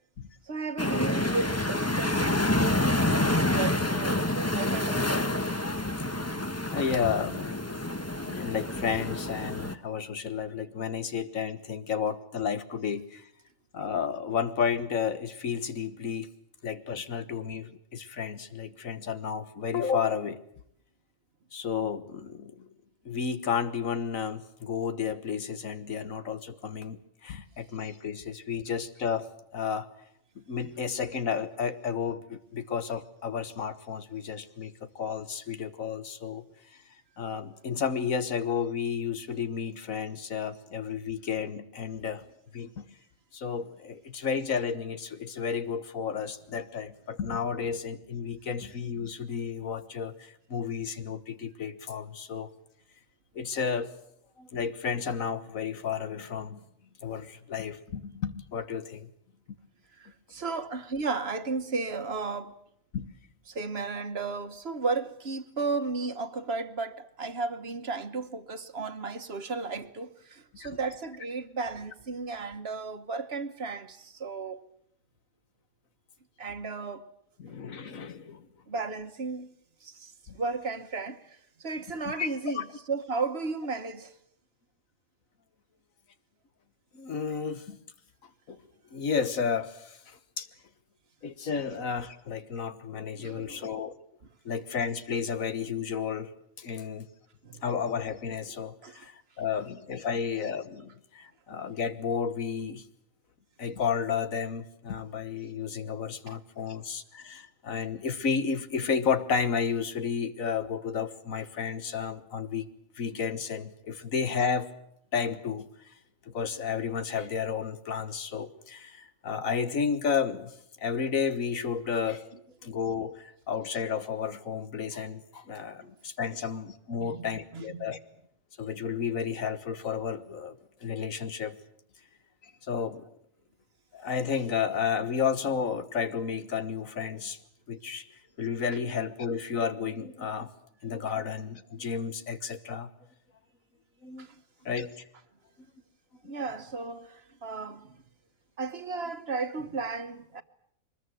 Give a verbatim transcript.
So I have a really good question for you. What's your what are your thoughts? Uh, yeah, like friends and our social life. Like when I sit and think about the life today, uh, one point uh, it feels deeply like personal to me is friends. Like friends are now very far away, so mm, we can't even um, go their places, and they are not also coming at my places. We just uh, uh, min- a second a- a- ago, because of our smartphones, we just make a calls, video calls. So um, in some years ago, we usually meet friends uh, every weekend and uh, we. So it's very challenging. It's it's very good for us that time. But nowadays, in, in weekends, we usually watch uh, movies in O T T platforms. So it's a like friends are now very far away from our life. What do you think? So yeah, I think say uh same and uh, so work keep uh, me occupied, but I have been trying to focus on my social life too. So that's a great balancing and uh, work and friends. So and uh, balancing s- work and friend. So it's not easy. So how do you manage? Mm, yes, uh, it's a uh, like not manageable. So like friends plays a very huge role in our, our happiness. So um, if I um, uh, get bored, we I called uh, them uh, by using our smartphones. And if we if, if I got time, I usually uh, go to the my friends um, on week weekends, and if they have time too, because everyone's have their own plans. So uh, I think um, every day we should uh, go outside of our home place and uh, spend some more time together. So which will be very helpful for our uh, relationship. So I think uh, uh, we also try to make uh, new friends, which will be very helpful if you are going uh, in the garden, gyms, et cetera. Right? Yeah. So uh, I think I try to plan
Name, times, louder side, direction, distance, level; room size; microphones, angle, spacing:
voice 1, 0.4-2.8 3.1-5.2 6.2-6.3 30.6-30.7 60.0-62.5 63.5-74.6 76.4-77.1 78.7-79.5 79.8-84.1 93.2-93.7 97.4-97.6 98.8-99.1 125.8-125.9 127.0-128.0 144.2-144.3 146.2-148.0 148.6-150.4, right 4 dB, 50° right, 1.4 m, -34 dB
sound 1, 0.8-9.7, left 1 dB, 10° left, 1.0 m, -28 dB
voice 2, 6.7-7.8 8.2-13.3 13.7-16.3 16.6-20.4 21.5-22.7 23.1-29.3 29.5-29.9 30.4-36.5 37.2-42.2 42.5-42.9 43.3-52.5 53.4-53.9 54.4-56.6 57.0-59.1 62.9-63.1 70.6-70.7 77.4-78.5 80.3-80.4 82.1-82.3 82.5-82.6 86.9-87.8 88.5-88.6 88.9-90.5 91.2-93.9 94.5-96.3 96.6-97.1 97.6-102.9 103.6-112.7 113.0-114.7 115.1-115.7 116.3-120.5 120.8-122.3 122.6-128.0 128.6-131.6 132.7-133.1 133.9-137.4 137.7-138.0 138.4-140.5 140.8-142.9 144.0-144.3 144.7-145.0, left 6 dB, 85° left, 1.8 m, -32 dB
23.5 x 21.0 x 9.1 m
omnidirectional pair, 1.4 m